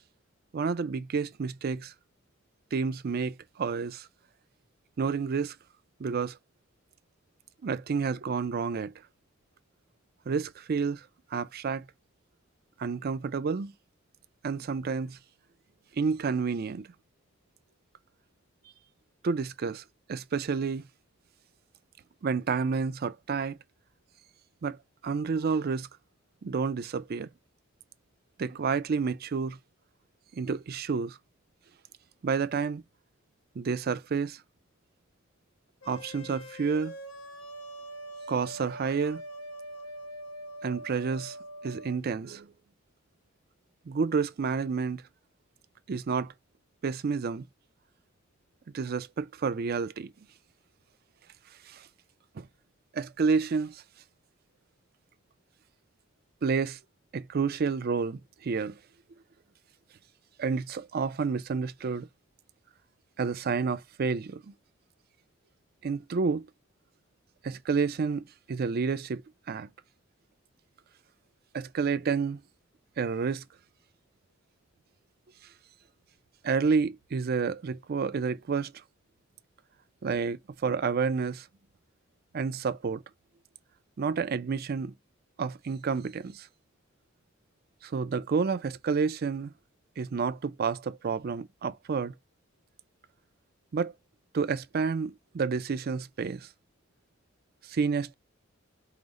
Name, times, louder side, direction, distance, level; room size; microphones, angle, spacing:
voice 1, 0.5-1.9 2.7-4.1 5.0-5.6 6.0-6.4 7.6-8.9 10.3-11.1 11.3-11.8 12.8-13.7 14.4-15.2 16.0-16.9 19.2-19.8 20.1-20.8 22.2-23.6 24.6-24.8 25.0-25.9 26.4-27.3 28.4-29.6 30.3-31.2 32.2-32.8 33.6-34.4 35.9-36.9 38.3-39.2 40.6-41.4 41.6-42.5 43.9-45.0 45.9-46.3 46.8-47.5 48.7-50.1 51.7-51.9 52.4-52.5 52.9-53.8 56.4-56.8 57.1-58.8 60.4-62.1 63.2-64.5 65.8-66.5 67.4-69.2 69.5-69.7 71.5-72.4 73.0-73.4 76.4-78.7 80.0-81.5 82.3-83.0 84.0-84.9 85.4-86.5 87.8-89.5 90.0-92.1 93.7-93.9 94.3-96.5 97.6-98.1, right 5 dB, 50° right, 0.4 m, -30 dB
sound 1, 35.8-42.0, right 1 dB, 90° left, 1.2 m, -43 dB
4.9 x 2.0 x 4.0 m
head